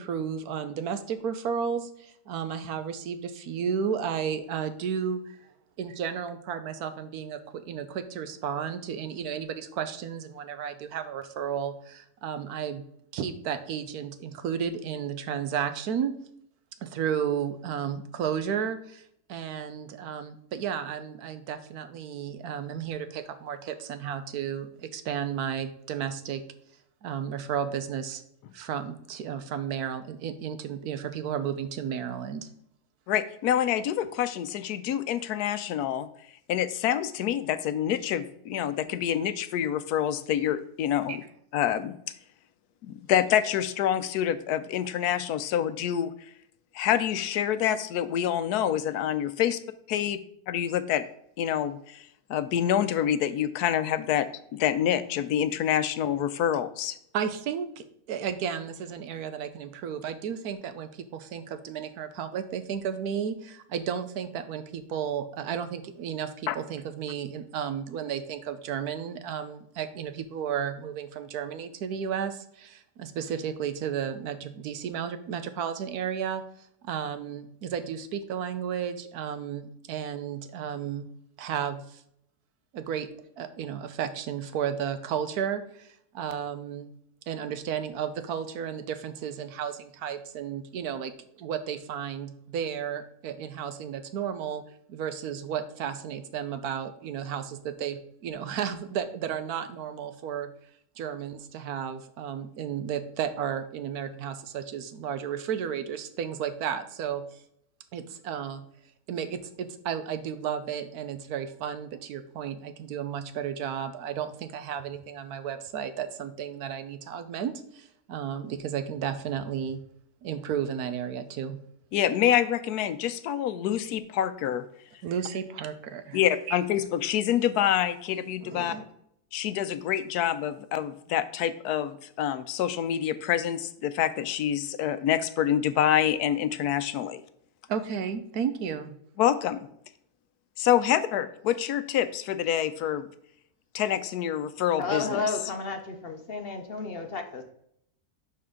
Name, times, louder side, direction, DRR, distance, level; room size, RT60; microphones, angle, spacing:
voice 1, 0.0-5.5 5.8-12.8 13.1-16.1 16.8-19.0 19.3-26.4 27.0-28.2 28.5-32.5 41.1-41.2 57.1-76.4 76.8-81.1 81.4-82.0 82.7-83.1 83.4-86.9 87.3-94.6 94.9-100.5 101.0-107.4 107.9-108.6 109.1-119.8 120.2-121.6 125.0-126.2 126.5-126.6 128.4-128.9 137.7-139.0, right 8 dB, 80° right, 10 dB, 1.2 m, -33 dB
voice 2, 33.1-36.1 36.5-41.2 41.5-41.9 42.8-46.1 46.7-49.6 49.9-50.2 50.5-51.0 51.4-52.0 52.3-57.0 66.5-66.6 121.9-124.6 126.1-128.8 129.3-137.2 139.2-139.6 140.6-143.1 143.7-145.2, left 10 dB, 85° left, 12 dB, 1.1 m, -26 dB
voice 3, 144.8-147.4, left 4 dB, 50° left, 5 dB, 0.9 m, -32 dB
11.5 x 4.3 x 3.7 m, 0.71 s
omnidirectional pair, 1.6 m